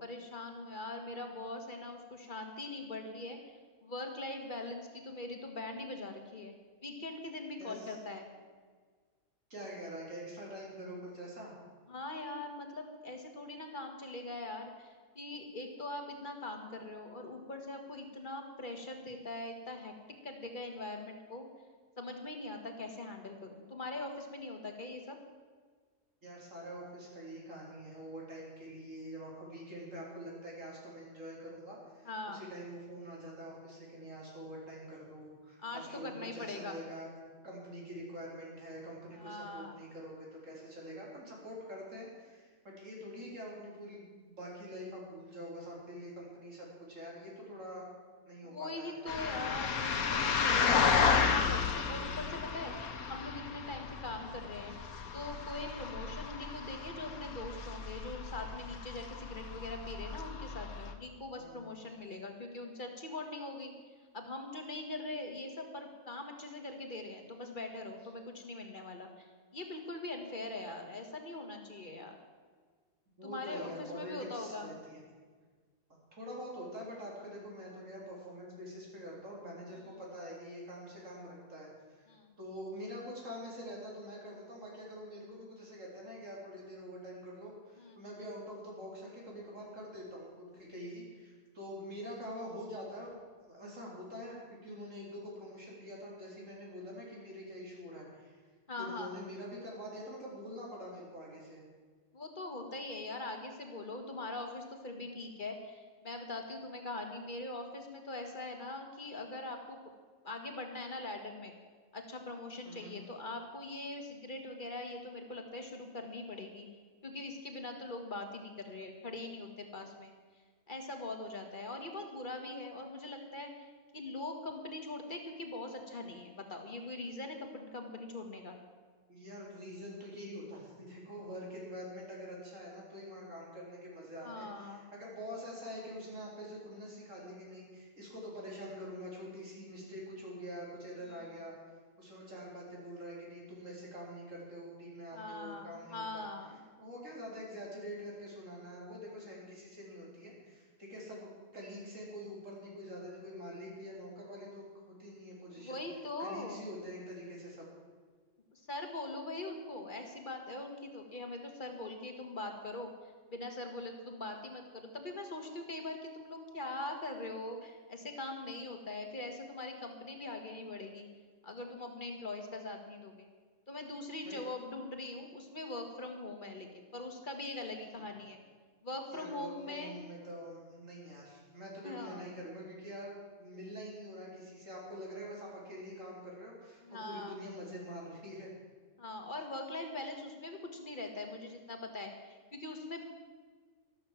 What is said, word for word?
परेशान हूँ यार, मेरा बॉस है ना, उसको शांति नहीं बढ़ रही है। वर्क लाइफ बैलेंस की तो मेरी तो बैंड ही बजा रखी है। वीकेंड के दिन भी कॉल करता कैस है। क्या कह रहा है, क्या एक्स्ट्रा टाइम करो कुछ ऐसा? हाँ यार, मतलब ऐसे थोड़ी ना काम चलेगा यार, कि एक तो आप इतना काम कर रहे हो और ऊपर से आपको इतना प्रेशर देता है, इतना हेक्टिक कर देगा एनवायरनमेंट को। समझ में ही नहीं आता कैसे हैंडल करूँ। तुम्हारे ऑफिस में नहीं होता क्या ये सब? यार सारे ऑफिस का यही कहानी है, ओवर टाइम के लिए जब आपको वीकेंड पे आपको लगता है कि आज तो मैं एंजॉय करूंगा, उसी हाँ। टाइम वो फोन आ जाता है ऑफिस से कि नहीं आज तो ओवर टाइम कर लो। आज आज तो तो करना ही कुछ ऐसा पड़ेगा। रहेगा, कंपनी की रिक्वायरमेंट है, कंपनी को सपोर्ट हाँ। नहीं करोगे तो कैसे चलेगा। बट सपोर्ट करते हैं। बट ये थोड़ी है कि आप अपनी पूरी बाकी लाइफ आप भूल जाओ, बस आपके लिए कंपनी सब कुछ है यार, ये तो थोड़ा नहीं हो वो पाता ही है। तो यार, इतना प्रेशर इतना हेक्टिक, और ऊपर से पता है, हम लोग इतने टाइम से काम कर रहे हैं, तो कोई प्रमोशन उन्हीं को देंगे जो अपने दोस्त होंगे, जो साथ में नीचे जाके सिगरेट वगैरह पी रहे हैं ना, उनके साथ में उन्हीं को बस प्रमोशन मिलेगा, क्योंकि उनसे अच्छी बॉन्डिंग हो गई। अब हम जो नहीं कर रहे ये सब, पर काम अच्छे से करके दे रहे हैं, तो बस बैठे रहो, तुम्हें कुछ नहीं मिलने वाला। ये बिल्कुल भी अनफेयर है यार, ऐसा नहीं होना चाहिए यार। वो तो तुम्हारे है यार, ऑफिस में भी होता पॉलिटिक्स होगा। रहती है। थोड़ा बहुत होता है, बट आपका देखो मैं तो क्या परफॉर्मेंस बेसिस पे करता हूँ, और मैनेजर को पता है कि ये काम से काम रखता है। हम्म। तो मेरा कुछ काम ऐसे रहता है तो मैं कर देता हूँ, बाकी अगर वो मेरे को भी कुछ ऐसे कहता है ना कि यार थोड़ी देर ओवर टाइम कर लो, तो हम्म। मैं भी आउट ऑफ द बॉक्स आके कभी कभार कर देता हूँ खुद के कहीं ही। तो मेरा काम हो जाता है। ऐसा होता है क्योंकि उन्होंने एक दो को प्रमोशन दिया था, जैसे ही मैंने बोला ना कि मेरे क्या इशू हो रहा है, हाँ फिर हाँ। उन्होंने मेरा भी करवा दिया था, मतलब बोलना पड़ा मेरे को आगे से। वो तो होता ही है यार, आगे से बोलो। तुम्हारा ऑफिस तो फिर भी ठीक है। मैं बताती हूँ तुम्हें कहानी, मेरे ऑफिस में तो ऐसा है ना, कि अगर आपको प- आगे बढ़ना है ना लैडर में, अच्छा प्रमोशन चाहिए, हम्म। तो आपको ये सिगरेट वगैरह ये तो मेरे को लगता है शुरू करनी ही पड़ेगी, क्योंकि इसके बिना तो लोग बात ही नहीं कर रहे, खड़े ही नहीं होते पास में। ऐसा बहुत हो जाता है, और ये बहुत बुरा भी है। और मुझे लगता है कि लोग कंपनी छोड़ते हैं क्योंकि बॉस अच्छा नहीं है। बताओ, ये कोई रीजन है कंपनी छोड़ने का? यार रीजन तो यही होता है देखो, वर्क एनवायरनमेंट अगर अच्छा है ना तो ही वहाँ काम करने के मजे आते हैं। हाँ। अगर बॉस ऐसा है कि उसने आप पे से खुन्नस सिखा ली कि नहीं इसको तो परेशान करूंगा, छोटी सी मिस्टेक कुछ हो गया, कुछ एरर आ गया, हम्म। उसमें वो चार बातें बोल रहा है कि नहीं तुम ऐसे काम नहीं करते हो, टीम में आते हो हाँ काम नहीं होता। हाँ। वो क्या ज्यादा एग्जैचुरेट करके सुनाना, वो देखो सहन किसी से नहीं होती है। ठीक है, सब कलीग से, कोई ऊपर नहीं कोई ज्यादा नहीं, कोई मालिक या नौकर वाली तो होती नहीं है पोजीशन। वही तो। कलीग्स ही होते हैं एक तरीके से सब। सर बोलो भाई उनको, ऐसी बात है उनकी तो, कि हमें तो सर बोल के ही तुम बात करो, बिना सर बोले तो तुम बात ही मत करो। तभी मैं सोचती हूँ कई बार कि तुम लोग क्या कर रहे हो, ऐसे काम नहीं होता है, फिर ऐसे तुम्हारी कंपनी भी आगे नहीं बढ़ेगी, अगर तुम अपने एम्प्लॉयज का साथ नहीं दोगे। तो मैं दूसरी वही। जॉब ढूंढ रही हूँ, उसमें वर्क फ्रॉम होम है, लेकिन पर उसका भी एक अलग ही कहानी है। वर्क फ्रॉम यार वर्क होम फ्रॉम में। होम में तो नहीं यार, मैं तो बिल्कुल मना ही हाँ करूंगा, क्योंकि यार मिलना ही नहीं हो रहा किसी से, आपको लग रहा है बस आप अकेले ही काम कर रहे हो और पूरी हाँ। दुनिया मजे मार रही है। हाँ, और वर्क लाइफ बैलेंस उसमें भी कुछ नहीं रहता है मुझे जितना पता है, क्योंकि उसमें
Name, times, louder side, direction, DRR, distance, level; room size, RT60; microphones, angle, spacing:
voice 1, 0.0-3.5 3.8-6.6 6.8-8.3 11.9-19.9 20.2-21.5 22.0-25.2 32.0-32.4 35.6-36.8 39.1-39.8 48.4-63.7 64.1-72.2 73.2-74.7 82.1-82.3 87.8-88.0 98.7-99.1 102.1-109.8 110.2-111.5 111.9-116.7 117.0-120.1 120.7-128.6 134.2-134.9 145.1-146.6 155.6-156.6 158.5-162.9 163.3-171.1 171.4-173.3 173.7-178.4 178.8-179.9 181.8-182.2 186.8-187.4 189.0-193.0, left 2 dB, 35° left, 4 dB, 2.1 m, -42 dB
voice 2, 7.6-8.0 9.5-11.5 26.2-37.1 37.4-47.9 48.3-49.1 61.4-61.6 73.2-75.0 76.1-82.1 82.4-93.2 93.5-98.4 98.8-101.6 112.6-113.0 129.1-146.3 146.8-155.8 156.2-157.7 174.2-174.4 179.1-188.5, equal, 60° right, -3 dB, 4.7 m, -45 dB
sound 1, 49.1-60.9, left 6 dB, 90° left, 1.6 m, -33 dB
13.5 x 12.5 x 7.5 m, 1.5 s
omnidirectional pair, 1.5 m